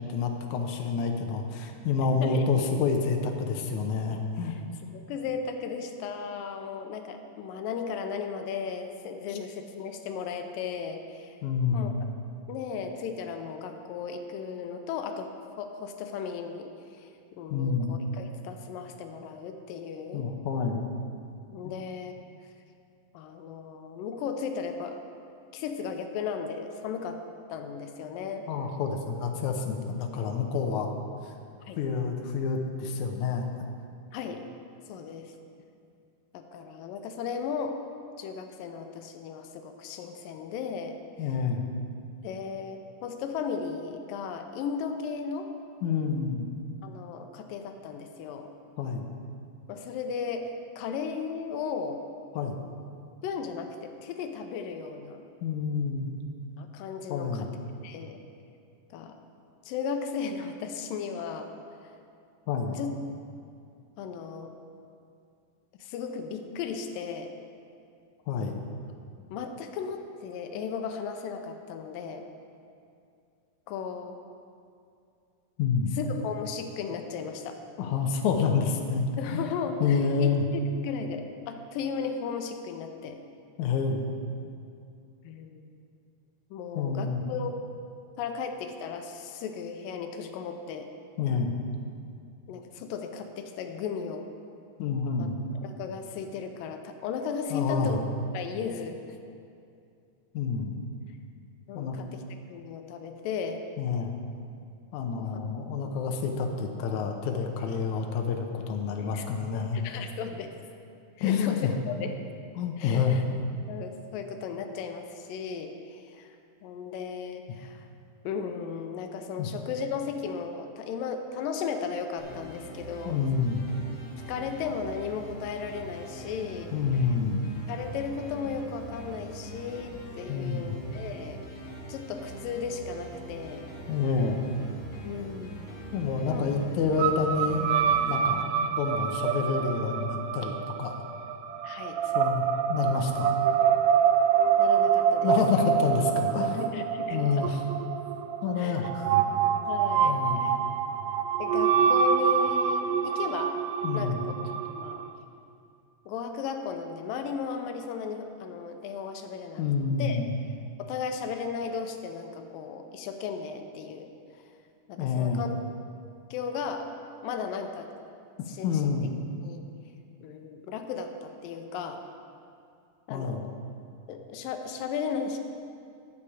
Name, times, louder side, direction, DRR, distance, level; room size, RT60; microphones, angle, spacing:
voice 1, 0.0-4.6 9.3-9.4 11.4-12.0 17.5-18.0 20.1-20.8 21.6-21.7 28.5-30.9 31.8-33.5 41.2-41.7 45.8-46.5 48.8-49.1 52.4-52.6 55.4-56.1 57.1-57.5 62.5-62.8 68.3-68.5 75.6-76.0 77.8-79.4 79.8-80.4 83.6-84.1 86.8-87.2 91.2-91.6 94.8-95.4 97.5-98.0 100.3-100.8 101.7-102.0 103.8-104.1 104.9-109.8 111.2-111.7 112.6-113.2 119.4-119.5 123.1-123.7 126.7-127.4 130.3-130.8 133.9-134.4 135.9-137.7 138.0-141.0 142.0-143.4 145.2-146.6 147.1-147.6 148.4-149.1 150.0-150.5 153.8-154.2 159.6-160.3 165.0-165.4 168.6-169.1 173.1-173.5, left 5 dB, 70° left, 3 dB, 2.0 m, -28 dB
voice 2, 4.9-11.4 11.7-12.1 12.5-15.3 15.6-17.1 17.4-20.3 21.5-22.1 23.1-25.0 25.5-27.2 27.5-28.5 31.6-31.8 34.1-34.4 34.9-35.3 36.3-37.8 38.2-41.0 42.2-45.5 46.8-48.5 49.7-50.5 50.8-52.0 52.4-52.5 53.2-55.2 56.6-57.5 57.8-58.2 58.9-59.2 59.7-61.5 62.8-62.9 64.0-64.6 65.8-67.3 69.3-72.3 73.7-74.2 75.9-77.6 79.2-83.2 85.2-85.7 86.5-87.6 88.2-90.9 92.5-94.3 95.2-95.3 95.6-98.0 98.3-99.0 101.7-103.6 105.2-105.4 109.0-109.3 109.7-110.5 111.2-112.1 112.8-113.2 113.7-116.4 116.6-117.9 118.2-123.5 124.3-126.8 127.7-131.6 131.9-133.7 135.0-135.6 136.3-136.4 141.6-142.0 144.6-145.3 146.5-147.5 148.6-148.9 149.7-150.5 151.4-153.6 153.9-155.0 156.1-159.7 160.0-160.2 160.8-164.4 164.9-165.5 166.3-166.9 167.2-167.9 168.5-168.8 169.4-169.7 170.2-172.0 173.1-173.6 174.1-175.4, left 6 dB, 90° left, 6 dB, 2.4 m, -35 dB
sound 1, 122.2-138.2, right 1 dB, 55° left, 2.5 m, -43 dB
sound 2, 137.0-155.1, right 7 dB, 80° right, 2.0 m, -26 dB
11.5 x 8.5 x 4.8 m, 2.5 s
omnidirectional pair, 3.9 m